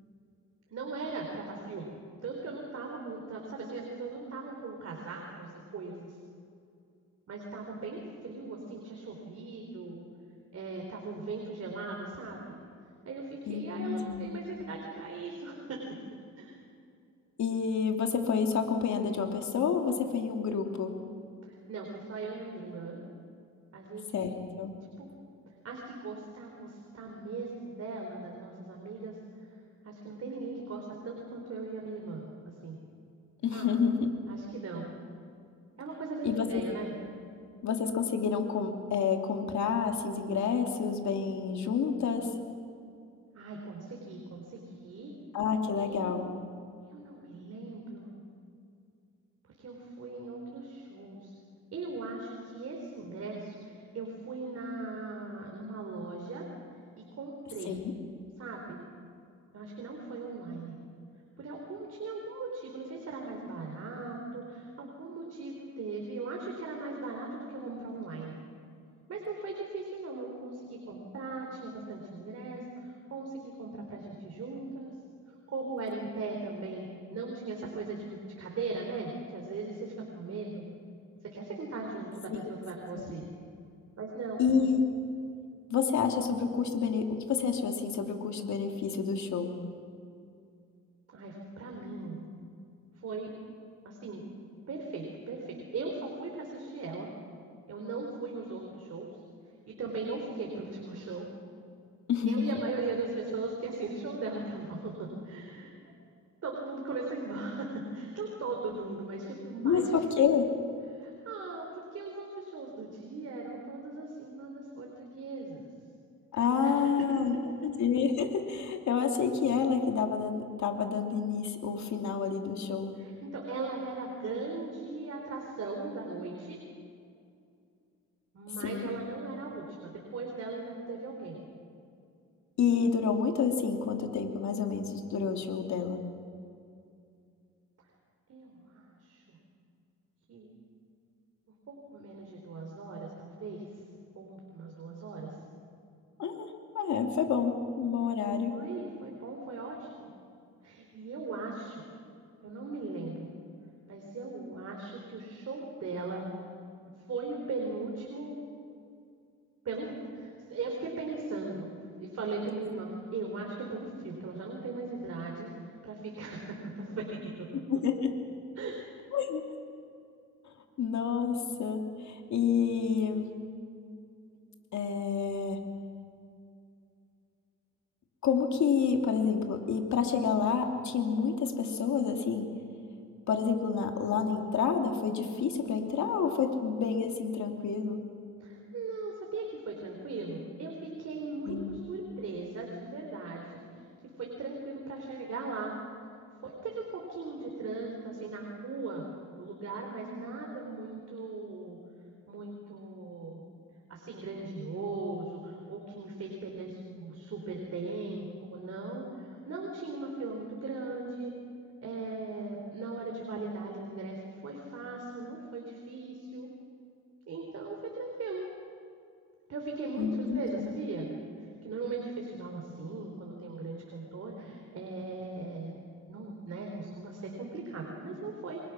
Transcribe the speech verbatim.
Não era pra estar frio, tanto que eu não estava muito sabe assim, as pessoas não estavam com casacos e coisas. Mas estava bem frio, assim, tinha chovido, eh, estava um vento gelado, sabe. Aí eu fiquei: "Ai, eu não Entendi. tenho mais idade pra isso". E você foi só acompanhada de uma pessoa ou você foi em um grupo? Não, foi só eu e minha irmã. A gente, Certo. tipo, acho que gostar, gostar mesmo dela, das nossas amigas, acho que não tem ninguém que gosta tanto quanto eu e a minha irmã, assim, sabe. Acho que não. É uma coisa E meio vocês velha, né. vocês conseguiram com eh, comprar, assim, os ingressos bem juntas? Ai, consegui, consegui. Ah, que legal. Eu não me lembro porque eu fui em outros shows. Eu acho que esse ingresso eu fui na numa loja e comprei, Sim. sabe. Eu acho que não foi online. Por algum tinha algum motivo, não sei se era mais barato, algum motivo teve, eu acho que era mais barato do que eu comprar online. Mas não foi difícil não, eu consegui comprar, tinha bastante ingresso, consegui comprar pra gente juntas. Como era em pé também, não tinha essa coisa de de cadeira, né, que às vezes você fica com medo, você quer sentar junto da Sim, pessoa que vai com sim. você, mas não. E você acha sobre o custo-bene o que você achou, assim, sobre o custo-benefício do show? Ai, pra mim foi, assim, perfeito, perfeito. Eu só fui pra assistir ela, eu não fui nos outros shows, e também não fiquei para o último show. Eu e a maioria das pessoas, porque assim, o show dela acabou, todo mundo começou a ir embora. Não todo mundo, mas tipo Mas mais de por quê? Ah, porque os outros shows do dia eram todos, assim, bandas portuguesas. Ah, entendi. Eu achei que ela que estava dando estava dando início o final ali do show. Então, ela era a grande atração da noite mas Sim. ela não era a última, depois dela ainda teve alguém. E durou muito, assim, quanto tempo mais ou menos durou o show dela? Eu acho que um pouco menos de duas horas, talvez, ou umas duas horas. Ah, é, foi bom, um bom horário. Foi, foi bom, foi ótimo. E eu acho, eu não me lembro, mas eu acho que o show dela foi o penúltimo pelo eu fiquei pensando e falei pra minha irmã: "Eu acho que é pelo frio, que ela já não tem mais idade pra ficar no frio". Nossa, e eh como que, por exemplo, e pra chegar lá tinha muitas pessoas, assim, por exemplo, na lá na entrada foi difícil pra entrar ou foi tudo bem, assim, tranquilo? Não, sabia que foi tranquilo? Eu fiquei Sim. muito surpresa, de verdade, que foi tranquilo pra chegar lá. Foi teve um pouquinho de trânsito, assim, na rua do lugar, mas nada muito muito, assim, grandioso, ou que me fez perder su um super tempo, não. Não tinha uma fila muito grande, eh, na hora de validar o ingresso foi fácil, não foi difícil, então foi tranquilo. Eu fiquei muito surpresa, Entendi. sabia? Que normalmente festival, assim, quando tem um grande cantor, eh, não né, costuma ser complicado, mas não foi.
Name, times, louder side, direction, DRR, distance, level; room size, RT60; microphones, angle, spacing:
voice 1, 0.7-1.9 2.2-6.2 7.3-10.0 10.5-12.6 13.1-15.8 16.4-16.6 21.4-23.0 23.7-24.3 25.0-25.1 25.6-29.2 29.8-32.8 33.5-33.7 34.3-34.9 35.8-36.9 43.3-45.1 45.8-46.2 46.9-48.1 49.6-51.3 51.7-56.5 57.1-57.7 58.4-58.8 59.5-60.7 61.4-68.4 69.1-74.9 75.5-80.6 81.3-83.2 84.0-84.4 91.1-92.2 93.0-93.3 93.8-94.2 94.7-97.1 97.7-99.1 99.7-101.3 102.3-105.7 106.4-110.3 110.9-115.6 116.6-117.1 123.0-126.6 128.3-131.4 138.3-139.4 140.3-140.5 141.7-143.7 144.1-145.3 148.3-150.1 150.6-151.8 152.4-153.3 153.9-156.2 157.1-158.4 159.6-161.7 162.0-167.5 168.6-168.8 188.4-193.6 194.2-195.7 196.4-199.0 199.4-201.8 202.3-203.4 203.9-211.3 211.8-216.5 217.3-218.5 219.5-221.1 221.4-225.8 226.1-228.6, right 3 dB, 55° right, 0 dB, 4.1 m, -39 dB
voice 2, 13.5-14.3 17.4-20.9 24.1-24.3 24.6-24.7 33.4-34.1 36.2-36.6 37.6-42.3 45.3-46.2 57.6-57.9 82.9-83.1 84.4-84.9 85.7-89.5 102.1-102.3 109.6-110.5 116.3-117.3 117.6-122.9 128.6-128.9 132.6-136.0 146.2-146.5 146.7-148.5 167.7-168.1 169.1-169.4 170.8-173.3 174.7-175.6 178.2-182.5 183.3-188.0 191.4-191.8 220.0-220.8, left 6 dB, 65° left, 4 dB, 2.9 m, -29 dB
29.0 x 23.0 x 6.1 m, 2.4 s
cardioid pair, 90°, 30 cm